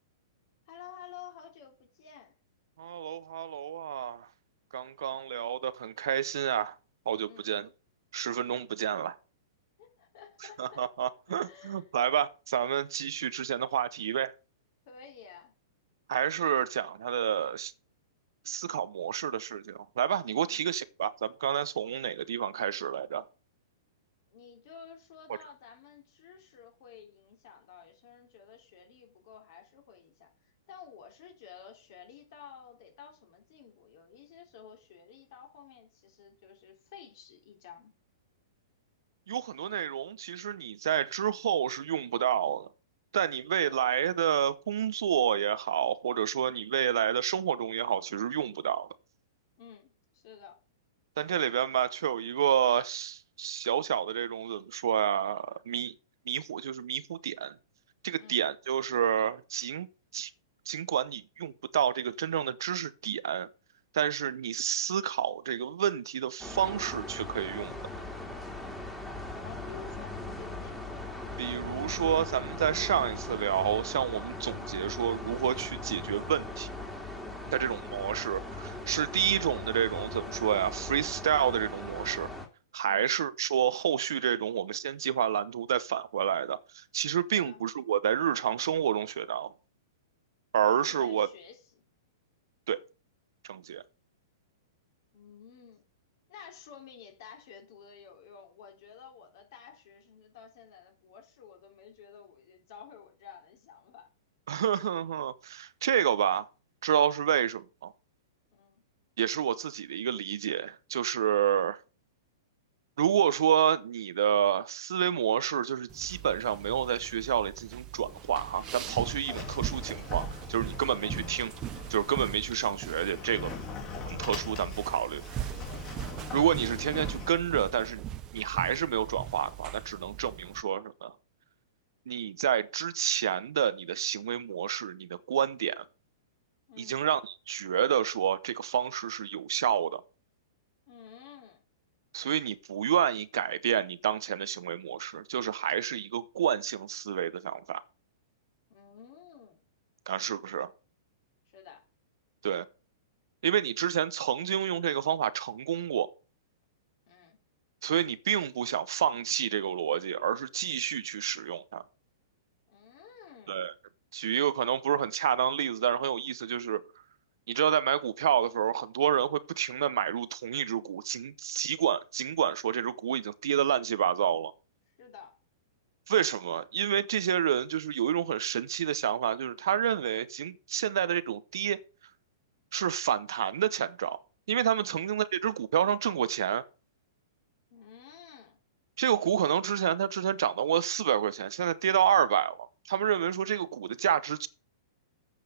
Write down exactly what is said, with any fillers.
h e l l o h e l l o 好久不见。h e l l o h e l l o 啊，刚刚聊得很开心啊，好久不嗯，见，十分钟不见了，哈哈哈。来吧，咱们继续之前的话题呗，可以啊。还是讲他的思思考模式的事情。来吧，你给我提个醒吧，咱们刚才从哪个地方开始来着？你就是说或者到咱们知识会影响到，有些人觉得学历不够还是会影响，但我是觉得学历到得到什么进步，有一些时候学历到后面其实就是废纸一张。有很多内容，其实你在之后是用不到的，但你未来的工作也好，或者说你未来的生活中也好，其实用不到的。嗯，是的。但这里边吧，却有一个小小的这种怎么说呀，迷迷糊，就是迷糊点。这个嗯点就是尽尽尽管你用不到这个真正的知识点，但是你思考这个问题的方式却可以用的。比如说，咱们在上一次聊，像我们总结说如何去解决问题的这种模式，是第一种的这种怎么说呀，freestyle 的这种模式，还嗯是说后续这种我们先计划蓝图再返回来的？其实并不是我在日常生活中学到，而是在我学习。对整洁。嗯，那说明你大学读的有用。我觉得我的大学甚至到现在的博士，我都没觉得我教会我这样的想法。这个吧，知道是为什么吗？嗯也是我自己的一个理解，就是如果说你的思维模式就是基本上没有在学校里进行转化哈，咱刨去一种特殊情况，就是你根本没去听，就是根本没去上学去，这个特殊咱们不考虑。如果你是天天去跟着，但是你还是没有转化的话，那只能证明说什么？你在之前的你的行为模式、你的观点，已嗯经让你觉得说这个方式是有效的，嗯所以你不愿意改变你当前的行为模式，就是还是一个惯性思维的想法，嗯，看是不是？是的。对，因为你之前曾经用这个方法成功过，嗯所以你并不想放弃这个逻辑，而是继续去使用它。对，嗯举一个可能不是很恰当的例子，但是很有意思，就是你知道在买股票的时候，很多人会不停的买入同一只股，尽尽管尽管说这只股已经跌得乱七八糟了。是的。为什么？因为这些人就是有一种很神奇的想法，就是他认为尽现在的这种跌是反弹的前兆，因为他们曾经在这只股票上挣过钱。嗯这个股可能之前它之前涨到过四百块钱，现在跌到二百了，他们认为说这个股的价值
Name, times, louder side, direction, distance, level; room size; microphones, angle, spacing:
voice 1, 0.7-2.3 5.0-5.2 7.3-7.5 9.8-10.9 11.3-11.9 14.9-15.5 20.4-20.6 24.3-37.9 43.6-43.8 49.6-50.6 58.2-58.4 64.2-64.5 69.4-71.8 77.4-77.7 82.9-83.1 87.3-87.6 90.6-91.8 95.1-95.8 96.3-104.1 108.5-108.8 120.7-121.0 125.6-126.0 136.7-137.0 140.9-141.6 148.7-149.6 151.4-151.9 157.1-157.4 162.7-163.6 175.0-175.4 184.9-185.1 187.7-188.6, left 8 dB, 55° left, 3.2 m, -52 dB
voice 2, 2.8-4.3 4.7-6.7 7.1-7.7 8.1-9.2 10.6-14.3 16.1-17.7 18.5-23.2 39.3-42.7 43.1-48.9 51.2-55.9 56.3-57.5 58.0-59.9 60.1-60.3 60.7-63.5 63.9-67.8 71.4-76.7 77.5-82.3 82.7-89.5 90.5-91.3 92.7-92.8 93.5-93.8 104.5-106.5 106.8-107.9 109.2-111.8 113.0-121.5 121.9-123.5 124.1-125.2 126.3-128.0 128.3-131.1 132.1-135.8 136.8-140.0 142.1-147.8 150.1-150.7 152.4-152.6 153.4-156.1 157.8-161.8 163.5-163.7 164.1-166.8 167.5-174.5 176.1-181.8 182.7-184.2 184.5-186.6 189.0-194.5, right 9 dB, 70° right, 0.7 m, -29 dB
sound 1, 66.4-82.5, left 2 dB, 5° left, 2.3 m, -39 dB
sound 2, 115.9-130.6, right 11 dB, 30° right, 0.6 m, -40 dB
Sliding door, 117.9-127.4, left 5 dB, 35° left, 3.2 m, -42 dB
8.3 x 5.8 x 6.5 m
hypercardioid pair, 120°, 2 cm